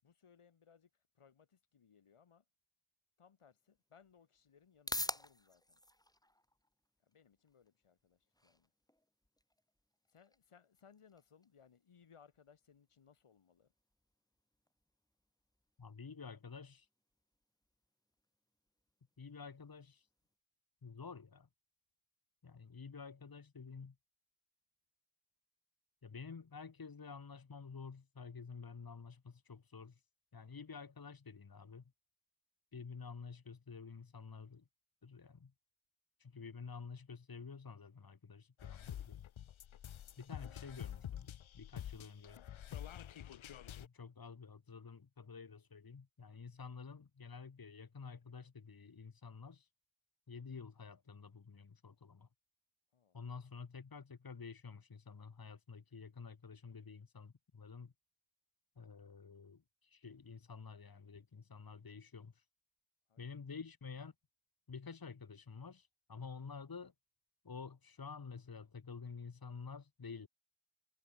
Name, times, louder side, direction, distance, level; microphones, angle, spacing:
voice 1, 0.0-2.4 3.2-5.8 7.0-8.7 10.1-13.7 52.9-53.2 63.1-63.3, left 7 dB, 85° left, 7.9 m, -66 dB
sound 1, 3.4-20.4, left 1 dB, 10° left, 3.9 m, -52 dB
voice 2, 15.8-16.9 19.2-20.1 20.8-21.5 22.4-24.0 26.0-30.0 30.3-31.8 32.7-34.6 35.0-35.5 36.2-39.2 40.2-41.3 41.5-42.4 43.8-49.7 50.3-52.3 53.1-57.9 58.8-62.4 63.2-64.1 64.7-66.9 67.4-70.3, left 5 dB, 45° left, 2.2 m, -50 dB
sound 2, 38.6-43.9, left 10 dB, 70° left, 0.9 m, -47 dB
cardioid pair, 65°, 50 cm